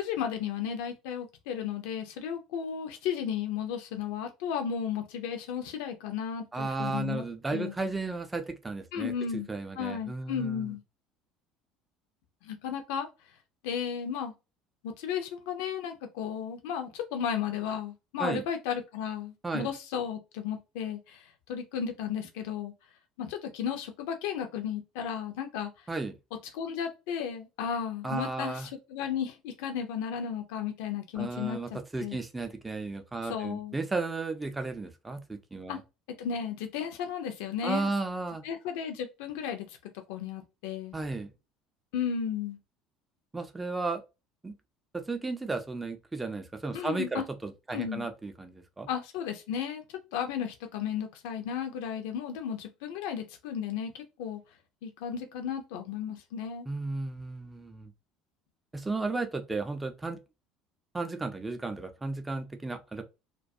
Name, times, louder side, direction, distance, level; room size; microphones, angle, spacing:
voice 1, 0.0-7.8 8.9-9.5 9.8-10.8 12.4-13.1 13.6-14.3 14.8-21.0 21.5-22.7 23.2-25.7 26.4-32.2 33.2-33.8 35.7-35.8 36.2-38.0 38.4-39.6 40.1-41.0 41.9-42.6 46.7-47.3 47.7-48.1 48.9-49.8 50.1-54.4 54.8-56.7, left 8 dB, 65° left, 0.5 m, -34 dB
voice 2, 6.5-9.1 9.5-10.8 18.2-18.4 19.4-19.7 25.9-26.1 28.0-28.7 31.2-35.8 37.6-38.4 40.9-41.3 43.3-44.0 44.4-44.5 44.9-48.9 56.7-57.9 58.7-60.2 60.9-63.0, right 3 dB, 15° right, 0.5 m, -34 dB
2.2 x 2.2 x 2.6 m
figure-of-eight pair, 60°, 0 cm